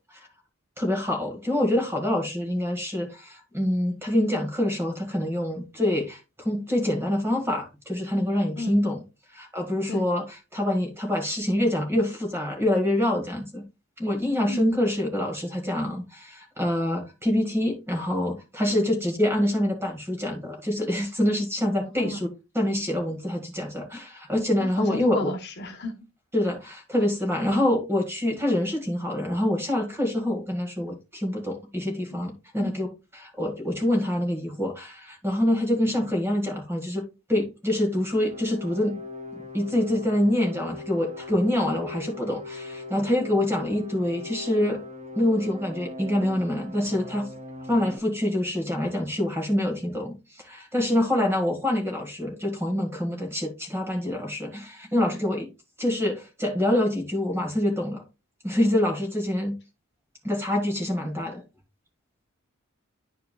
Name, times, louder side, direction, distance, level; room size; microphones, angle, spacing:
voice 1, 0.8-9.0 9.3-10.2 10.5-13.6 14.0-22.3 22.5-25.3 26.3-32.9 33.2-39.0 39.3-44.8 45.2-47.3 47.7-55.5 55.8-58.0 58.4-59.6 60.2-61.4, left 1 dB, 10° right, 1.8 m, -26 dB
voice 2, 21.8-22.2 24.6-25.9 27.5-27.6 32.1-32.2 32.6-32.8 35.7-35.8, left 1 dB, 55° left, 1.2 m, -34 dB
sound 1, 38.1-48.0, left 2 dB, 35° right, 1.0 m, -39 dB
11.0 x 4.7 x 2.4 m
head